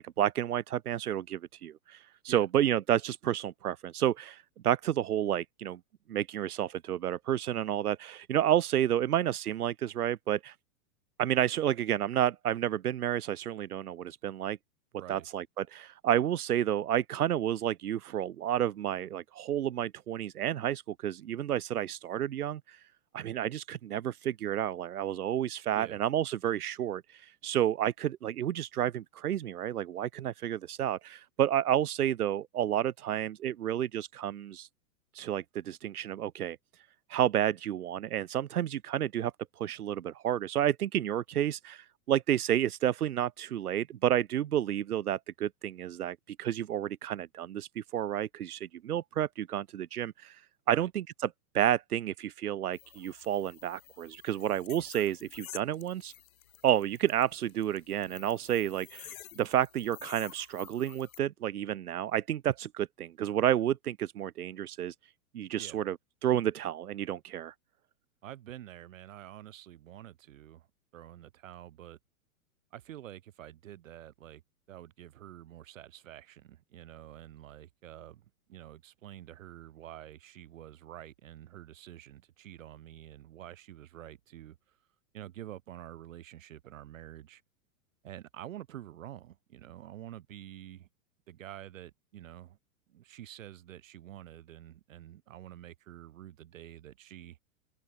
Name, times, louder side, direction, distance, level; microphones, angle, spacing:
voice 1, 0.0-5.8 6.1-10.6 11.2-14.6 15.1-22.9 23.1-34.7 35.1-36.6 37.1-51.0 51.5-56.1 56.6-65.0 65.3-66.0 66.2-67.5, right 11 dB, 85° right, 2.2 m, -30 dB
sound 1, 52.7-61.2, left 11 dB, 70° left, 5.4 m, -51 dB
voice 2, 68.2-70.7 70.9-72.0 72.7-74.4 74.7-84.8 85.1-87.4 88.0-90.9 91.3-92.6 92.9-97.4, right 12 dB, 60° right, 6.9 m, -48 dB
supercardioid pair, 170°, 44 cm